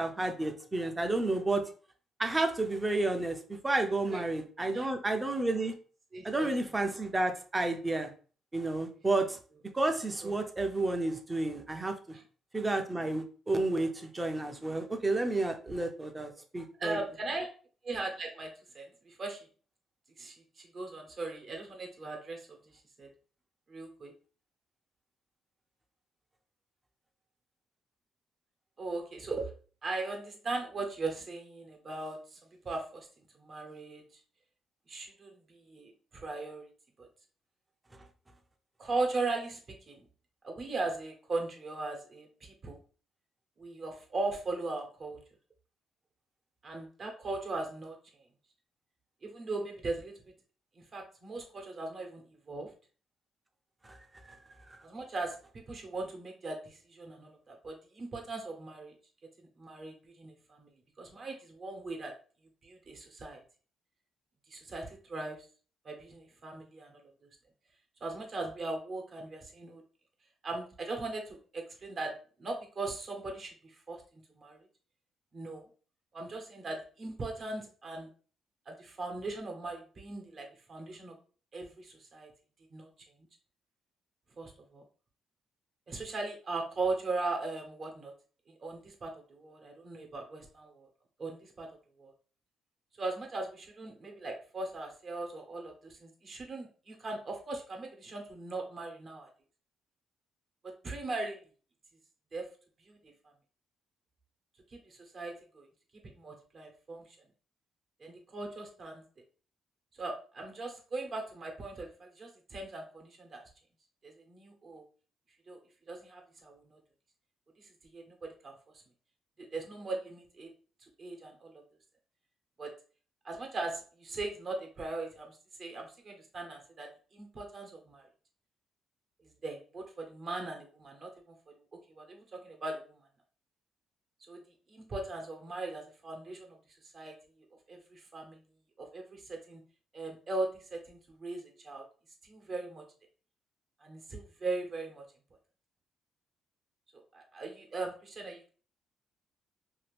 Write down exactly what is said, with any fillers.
I've had the experience. I don't know, but I have to be very honest. Before I got Okay. married, I don't I don't really I don't really fancy that idea, you know. But because it's what everyone is doing, I have to figure out my own way to join as well. Okay, let me uh, let others speak. Um, Then can I quickly add like my two cents before she she she goes on? Sorry, I just wanted to address something she said real quick. Oh, okay. So I understand what you're saying about some people are forced into marriage. It shouldn't be a priority, but culturally speaking, we as a country or as a people, we of all follow our culture, and that culture has not changed. Even though maybe there's a little bit, in fact, most cultures has not even evolved as much as people should want to make their decision and all of that. But the importance of marriage, getting married, building a family, because marriage is one way that you build a society. The society thrives by building a family and all of those things. So as much as we are woke and we are saying, oh, um, I just wanted to explain that not because somebody should be forced into marriage, no. I'm just saying that the importance and at the foundation of marriage being the like the foundation of every society did not change. First of all, especially our cultural um whatnot in, on this part of the world. I don't know about Western world on this part of the world. So as much as we shouldn't maybe like force ourselves or all of those things, it shouldn't. You can of course you can make a decision to not marry nowadays, but primarily it is there to build a family, to keep the society going, to keep it multiplying, functioning. Then the culture stands there. So I'm just going back to my point of the fact it's just the terms and condition that's changed. There's a new oh, if you don't if it doesn't have this, I will not do this. But this is the year nobody can force me. There- There's no more limit age to age and all of those things. But as much as you say it's not a priority, I'm still say I'm still going to stand and say that the importance of marriage is there, both for the man and the woman, not even for the okay, we're even talking about the woman now. So the importance of marriage as a foundation of the society, of every family, of every setting, um, healthy setting to raise a child is still very much there, and it's still very, very much important. So, are are you, um, Christian? Are you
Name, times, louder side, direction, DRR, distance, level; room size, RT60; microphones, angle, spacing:
voice 1, 0.0-1.6 2.2-5.7 6.2-8.1 8.5-9.4 9.7-12.2 12.5-16.3 16.5-17.0 53.8-54.0 54.2-54.4 54.7-54.8, right 2 dB, 20° right, 6 dB, 0.6 m, -31 dB
voice 2, 6.1-6.5 10.2-10.3 16.8-17.5 17.9-19.4 20.2-22.5 23.0-23.1 23.7-24.1 28.8-29.5 29.8-32.4 32.6-33.1 33.4-34.0 34.9-36.7 37.0-37.1 38.8-39.6 39.9-40.0 40.4-42.8 43.6-45.2 46.6-48.0 49.2-50.1 50.8-52.7 54.8-55.4 55.7-58.9 59.6-60.7 61.0-62.1 62.6-63.4 64.5-65.4 65.8-67.0 68.0-69.8 70.4-74.0 74.4-74.6 75.3-75.6 76.1-78.1 78.7-81.2 81.5-82.3 82.7-82.9 84.4-84.8 85.9-88.1 88.6-90.9 91.2-91.7 92.0-92.1 93.0-99.3 100.8-101.4 102.3-102.5 102.9-103.0 104.8-105.7 106.2-107.0 108.0-109.0 110.0-113.4 114.0-114.8 115.5-115.6 115.9-116.8 117.6-118.5 119.4-120.5 121.0-121.6 122.6-122.7 123.2-128.0 129.4-131.3 131.9-133.0 134.3-134.4 134.7-136.6 136.9-137.2 137.7-138.4 138.8-139.6 139.9-141.9 142.2-142.8 143.8-145.0 147.1-148.5, right 3 dB, 45° right, 2 dB, 0.9 m, -39 dB
2.7 x 2.5 x 3.3 m, 0.39 s
cardioid pair, 95°, 0 cm